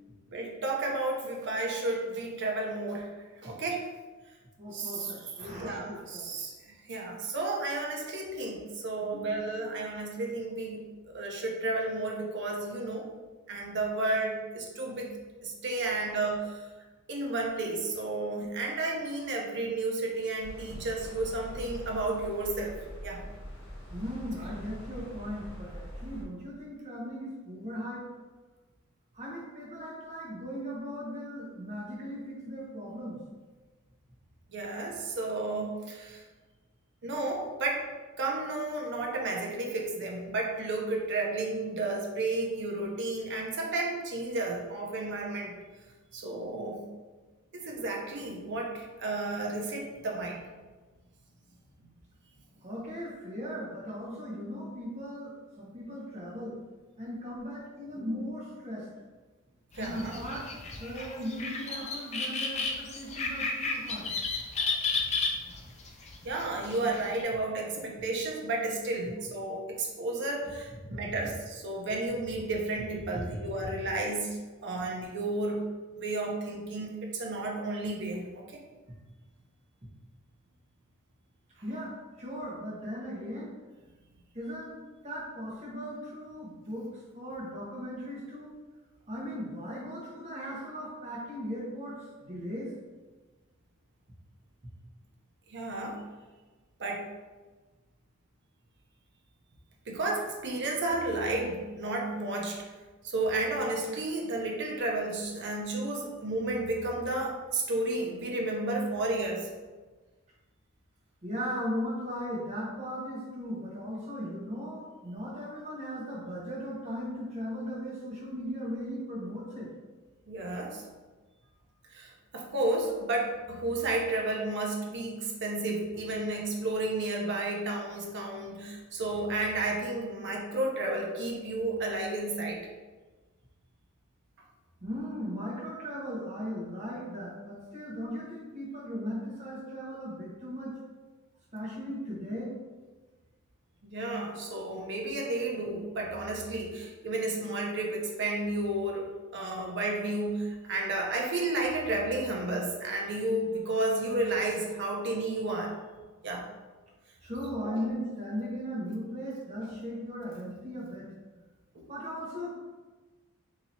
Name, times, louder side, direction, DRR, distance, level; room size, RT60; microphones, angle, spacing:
voice 1, 0.3-3.1 3.4-3.9 4.7-5.1 5.6-10.8 11.1-13.0 13.5-15.1 15.4-16.7 17.1-22.7 23.0-23.2 34.5-36.2 37.0-37.8 38.2-45.5 46.1-46.8 47.5-50.4 59.8-60.2 66.2-75.7 75.9-78.6 95.5-96.0 96.8-97.1 99.9-102.6 103.0-109.5 120.3-120.8 121.9-132.6 143.8-149.1 149.3-155.8 156.2-156.5 157.5-157.8, right 2 dB, 55° right, 0 dB, 0.7 m, -32 dB
voice 2, 4.6-6.3 9.0-9.6 15.8-16.1 23.9-28.0 29.1-33.2 52.6-56.6 57.0-58.9 59.8-60.5 60.8-64.1 71.0-71.1 81.6-83.5 84.3-84.8 85.0-88.5 89.1-92.7 111.2-119.7 134.8-140.7 141.5-142.5 157.2-161.1 161.9-162.5, equal, 30° right, -5 dB, 1.1 m, -38 dB
sound 1, 20.4-26.2, equal, 55° left, 1.1 m, -43 dB
sound 2, 59.7-67.2, left 4 dB, 30° left, 0.5 m, -33 dB
2.9 x 2.8 x 4.1 m, 1.3 s
head